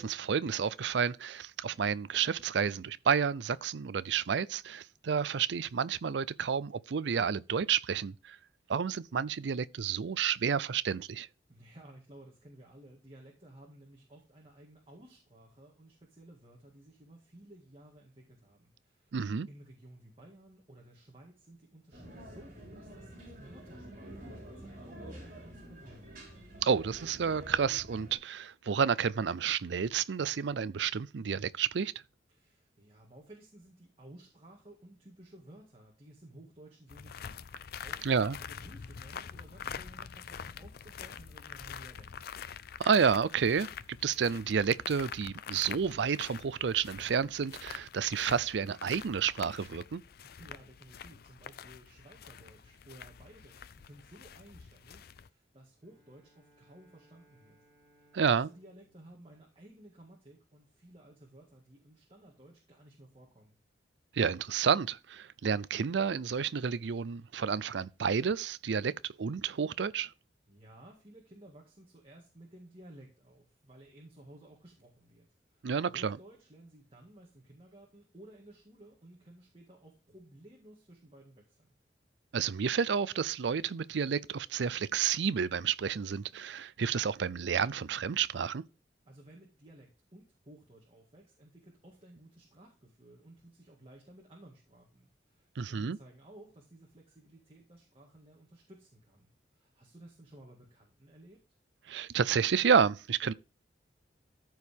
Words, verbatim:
Uns Folgendes aufgefallen: Auf meinen Geschäftsreisen durch Bayern, Sachsen oder die Schweiz, da verstehe ich manchmal Leute kaum, obwohl wir ja alle Deutsch sprechen. Warum sind manche Dialekte so schwer verständlich? Ja, ich glaube, das kennen wir alle. Dialekte haben nämlich oft eine eigene Aussprache und spezielle Wörter, die sich über viele Jahre entwickelt haben. Mhm. In Regionen wie Bayern oder der Schweiz sind die Unterschiede so groß, dass viele Muttersprachler plötzlich kaum noch miteinander zu befreien. Oh, das ist ja krass. Und woran erkennt man am schnellsten, dass jemand einen bestimmten Dialekt spricht? Ja, am auffälligsten sind die Aussprache und typische Wörter, die es im Hochdeutschen wenig gibt. Auch Ja. kleinere Durchbemerkungen oder Satzstellungen erkennt man oft sofort den regionalen Dialekt. Ah ja, okay. Gibt es denn Dialekte, die so weit vom Hochdeutschen entfernt sind, dass sie fast wie eine eigene Sprache wirken? Ja, definitiv. Zum Beispiel Schweizerdeutsch oder Bayerisch sind so eigenständig, dass Hochdeutsch oft kaum verstanden wird. Ja. Diese Dialekte haben eine eigene Grammatik und viele alte Wörter, die im Standarddeutsch gar nicht mehr vorkommen. Ja, interessant. Lernen Kinder in solchen Religionen von Anfang an beides, Dialekt und Hochdeutsch? Ja, viele Kinder wachsen zuerst mit dem Dialekt auf, weil er eben zu Hause auch gesprochen wird. Ja, na klar. Hochdeutsch lernen sie dann meist im Kindergarten oder in der Schule und können später auch problemlos zwischen beiden wechseln. Also mir fällt auf, dass Leute mit Dialekt oft sehr flexibel beim Sprechen sind. Hilft das auch beim Lernen von Fremdsprachen? Also wer mit Dialekt und Hochdeutsch aufwächst, entwickelt oft ein gutes Sprachgefühl und tut sich auch leichter mit anderen Sprachen. Studien Mhm. zeigen auch, dass diese Flexibilität das Sprachenlernen unterstützen kann. Hast du das denn schon mal bei Bekannten erlebt? Tatsächlich ja. Ich kann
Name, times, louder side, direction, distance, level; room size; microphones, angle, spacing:
voice 1, 0.0-8.4 8.7-11.3 19.1-19.5 26.6-31.9 38.0-38.4 42.8-50.0 58.1-58.5 64.1-70.1 75.6-76.2 82.3-88.6 95.6-96.0 101.9-103.3, right 6 dB, 70° right, 0.5 m, -30 dB
voice 2, 11.5-19.2 19.5-26.1 32.3-37.4 37.8-42.1 50.2-57.6 58.0-63.6 70.5-81.7 89.1-101.4, right 1 dB, 30° right, 1.9 m, -55 dB
sound 1, 21.9-28.2, right 1 dB, 50° right, 3.8 m, -48 dB
sound 2, 36.9-55.3, left 7 dB, 55° left, 0.4 m, -46 dB
Bowed string instrument, 55.8-60.5, right 1 dB, 10° left, 3.4 m, -68 dB
14.0 x 4.7 x 3.5 m
head